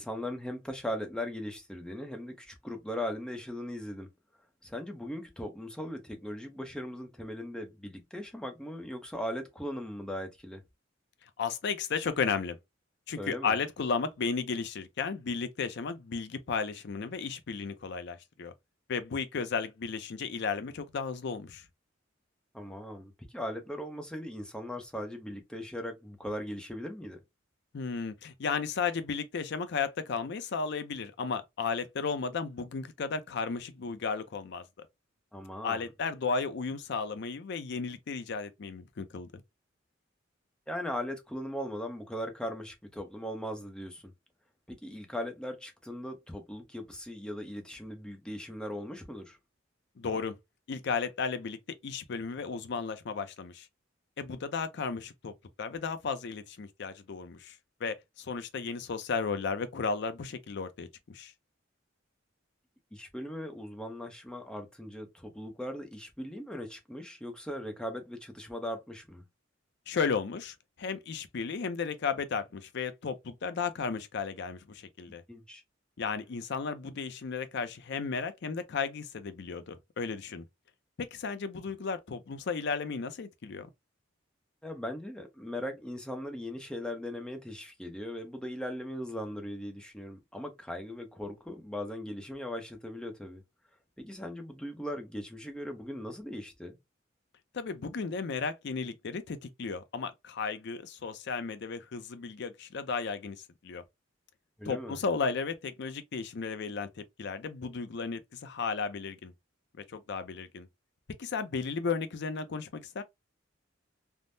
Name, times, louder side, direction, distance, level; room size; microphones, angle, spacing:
voice 1, 0.0-4.1 4.6-10.6 13.2-13.5 22.5-27.2 35.3-35.8 40.7-44.0 44.7-49.4 62.9-69.2 75.3-75.6 84.6-93.4 94.0-96.8 104.6-105.0, equal, 5° left, 0.6 m, -39 dB
voice 2, 11.4-12.6 13.1-18.5 18.9-21.6 27.7-34.6 35.6-39.4 50.0-50.4 50.7-51.6 51.8-53.7 54.2-57.6 57.8-61.3 69.9-75.2 76.0-80.4 81.0-83.7 97.5-103.4 103.6-103.8 104.6-109.3 109.9-110.7 111.2-113.0, left 5 dB, 60° left, 0.5 m, -34 dB
3.4 x 2.0 x 2.6 m
head